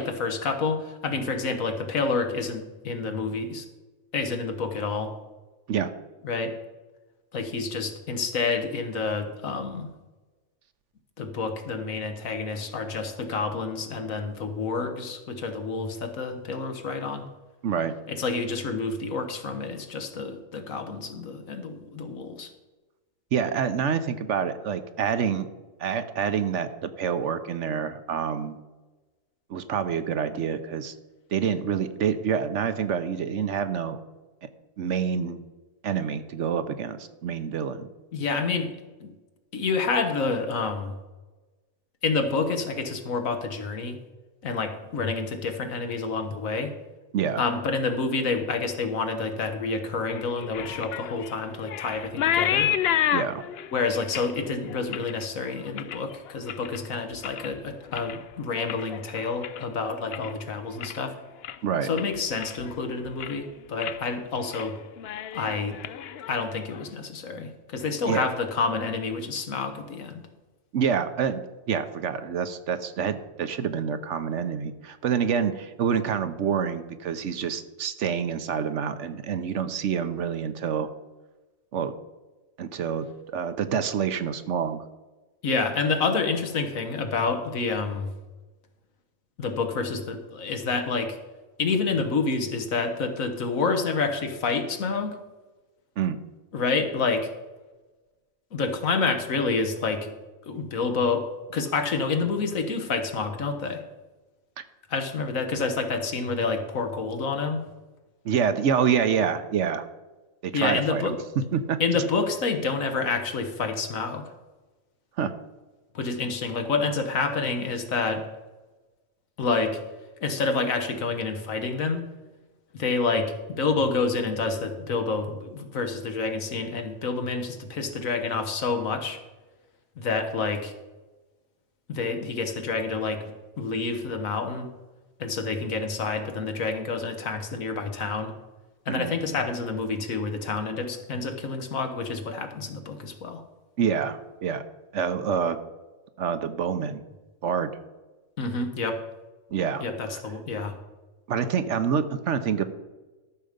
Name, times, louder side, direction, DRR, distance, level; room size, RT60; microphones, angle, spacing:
voice 1, 0.0-3.7 4.1-5.1 6.2-6.5 7.3-9.9 11.2-17.2 18.1-22.5 38.1-38.7 39.0-39.1 39.5-40.9 42.0-44.0 44.4-46.7 47.4-52.7 53.7-61.1 61.8-64.7 65.3-65.8 66.3-70.2 85.4-88.1 89.4-91.2 91.6-95.2 96.5-97.3 98.5-100.1 100.5-103.8 104.9-107.6 110.5-111.1 111.8-114.3 115.9-118.2 119.4-119.8 120.2-122.0 122.7-129.2 130.0-130.7 131.9-133.2 133.6-134.7 135.2-138.3 138.9-143.4 148.4-149.0 149.8-150.7, left 4 dB, 80° left, 7 dB, 1.6 m, -28 dB
voice 2, 17.6-17.9 23.3-25.5 25.8-28.6 29.5-30.9 31.3-34.0 34.4-34.5 34.8-35.4 35.8-37.9 47.1-47.4 53.1-53.4 61.6-61.9 68.1-68.2 70.7-80.9 81.7-81.9 82.6-84.8 96.0-96.2 108.2-109.9 110.4-111.2 111.5-111.8 115.2-115.3 138.9-139.1 143.8-144.6 144.9-145.6 146.2-147.0 147.4-147.7 149.5-149.8 151.3-152.6, right 7 dB, 65° right, 10 dB, 1.0 m, -27 dB
sound 1, 50.1-56.8 57.1-57.6 57.9-60.4 60.7-61.1 61.4-61.6 62.0-62.8 63.1-63.4 63.8-64.0 64.3-64.7 65.0-66.8, left 10 dB, 65° left, 0.7 m, -31 dB
13.0 x 6.6 x 5.1 m, 1.2 s
omnidirectional pair, 1.4 m